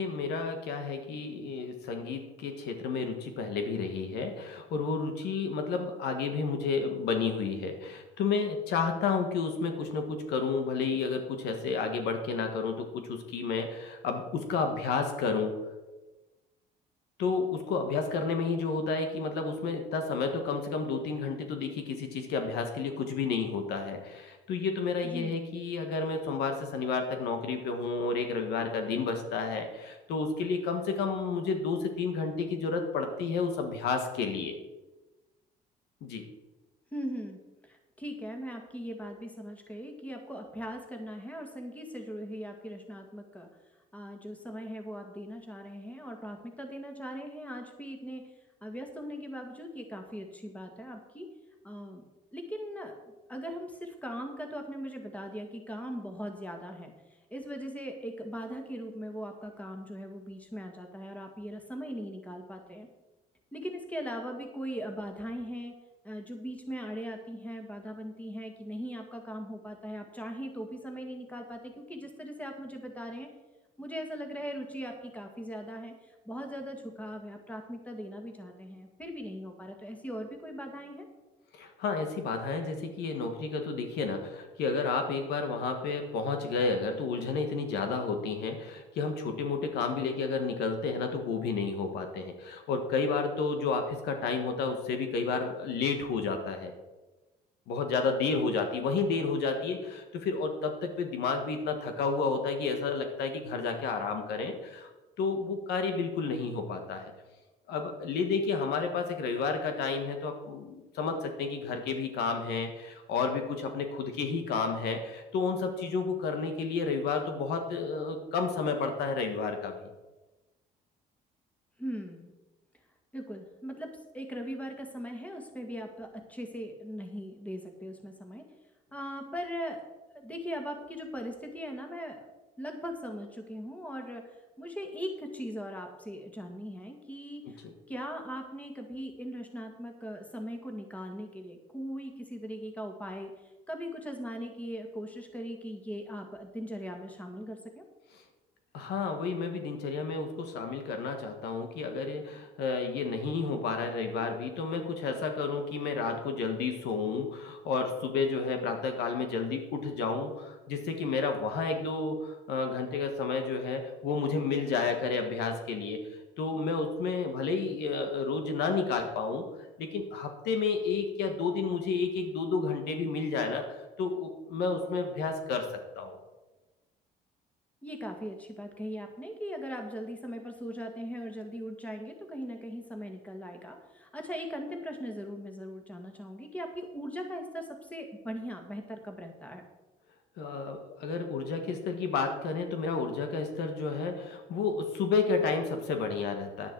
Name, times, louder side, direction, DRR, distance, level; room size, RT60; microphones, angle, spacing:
voice 1, 0.0-15.5 17.2-34.6 36.0-36.2 81.5-96.7 97.7-104.9 105.2-107.0 107.7-119.8 137.6-137.7 148.7-169.4 169.8-175.7 176.0-176.2 190.4-196.7, left 4 dB, 80° left, 6 dB, 1.6 m, -31 dB
voice 2, 25.0-25.4 36.9-43.5 43.9-48.2 48.6-51.3 51.6-52.1 52.3-62.9 63.5-65.7 66.0-73.3 73.8-81.1 121.8-122.3 123.1-128.4 128.9-129.8 130.1-132.3 132.6-147.9 177.8-189.6, equal, 10° left, 4 dB, 1.9 m, -40 dB
10.5 x 9.6 x 4.7 m, 1.1 s
cardioid pair, 110°, 17 cm